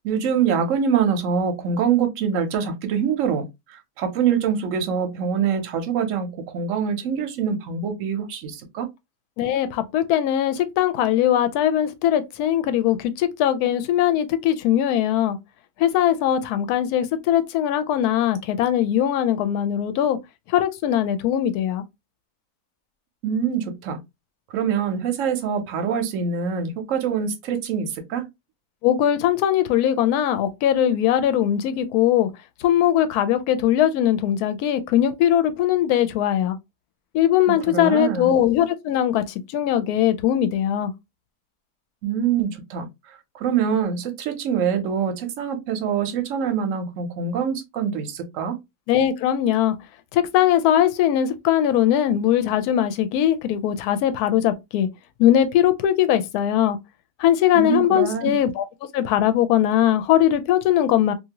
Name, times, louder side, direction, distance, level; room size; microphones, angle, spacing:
voice 1, 0.0-8.9 23.2-24.0 24.5-28.3 37.7-38.3 42.0-42.9 43.3-48.6 57.5-58.3, right 7 dB, 60° right, 0.9 m, -24 dB
voice 2, 9.4-15.4 15.8-20.2 20.5-21.8 28.8-32.3 32.6-36.5 37.1-39.2 39.5-40.9 48.9-49.7 50.1-54.9 55.2-56.8 57.2-58.6 58.9-61.1, left 11 dB, 75° left, 1.0 m, -20 dB
2.7 x 2.6 x 2.8 m
omnidirectional pair, 1.8 m